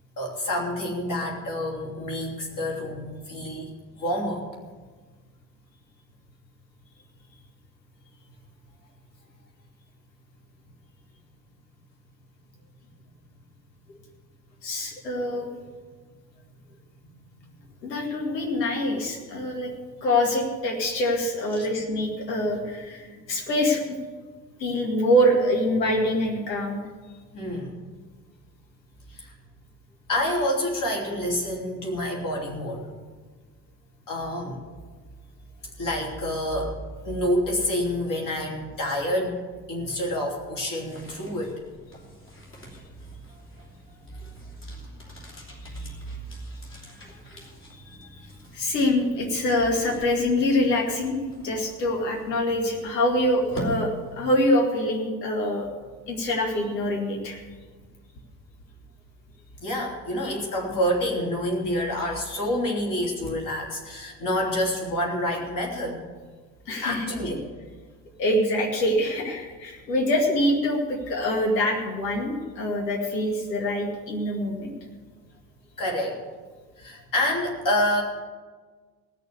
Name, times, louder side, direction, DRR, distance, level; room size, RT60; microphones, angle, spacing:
voice 1, 0.2-4.4 21.5-21.7 27.3-27.8 29.1-29.3 30.1-32.9 34.1-34.6 35.8-39.4 39.7-41.6 59.6-66.0 66.8-67.4 75.8-76.2 76.8-78.0, left 1 dB, 40° left, -1 dB, 3.5 m, -28 dB
voice 2, 14.6-15.5 17.8-19.7 20.0-24.0 24.6-26.8 45.6-46.0 48.5-51.1 51.4-55.7 56.1-57.4 60.2-60.3 66.7-67.4 68.2-74.7, left 1 dB, 75° left, 0 dB, 2.4 m, -25 dB
sound 1, 40.7-54.6, right 1 dB, 25° left, 3.3 m, -43 dB
18.0 x 6.8 x 8.3 m, 1.4 s
figure-of-eight pair, 55°, 50 cm